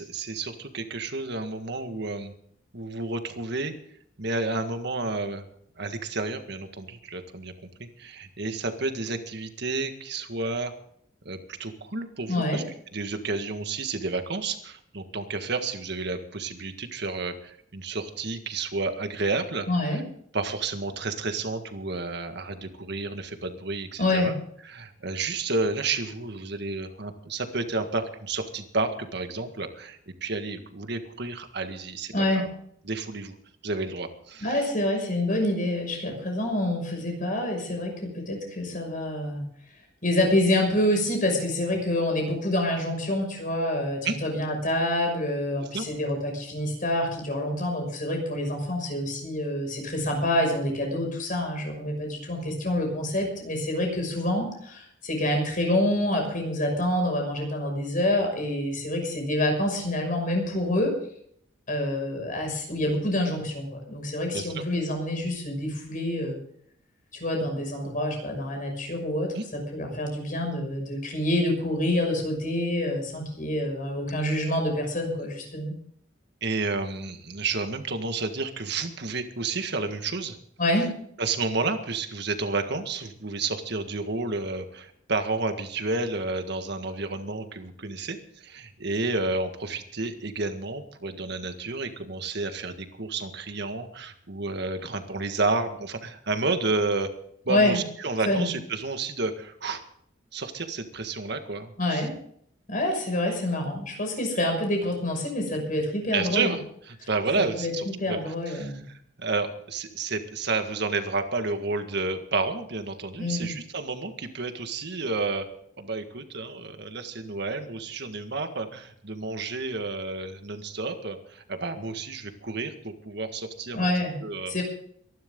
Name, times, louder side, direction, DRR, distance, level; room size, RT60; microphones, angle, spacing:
voice 1, 0.0-2.3 2.7-3.7 4.2-5.4 5.8-7.5 7.8-10.7 11.3-12.6 12.9-20.0 20.3-24.3 24.7-32.5 32.9-33.3 33.6-34.6 44.0-44.2 45.7-45.9 64.3-64.6 69.3-69.4 76.4-80.4 81.2-97.1 97.5-99.8 100.3-102.1 106.1-106.6 106.9-115.5 115.8-123.9 124.2-124.5, right 3 dB, 55° right, 7 dB, 1.7 m, -31 dB
voice 2, 12.3-12.6 19.7-20.0 24.0-24.3 32.1-32.5 34.4-39.4 40.0-60.9 61.7-66.4 67.1-75.7 80.6-81.0 97.5-97.8 98.2-98.5 101.8-102.2 102.7-106.5 107.4-107.7 108.0-108.8 113.2-113.5 123.7-124.2 124.5-124.6, left 1 dB, 40° left, 2 dB, 6.1 m, -27 dB
23.5 x 12.0 x 3.8 m, 0.66 s
head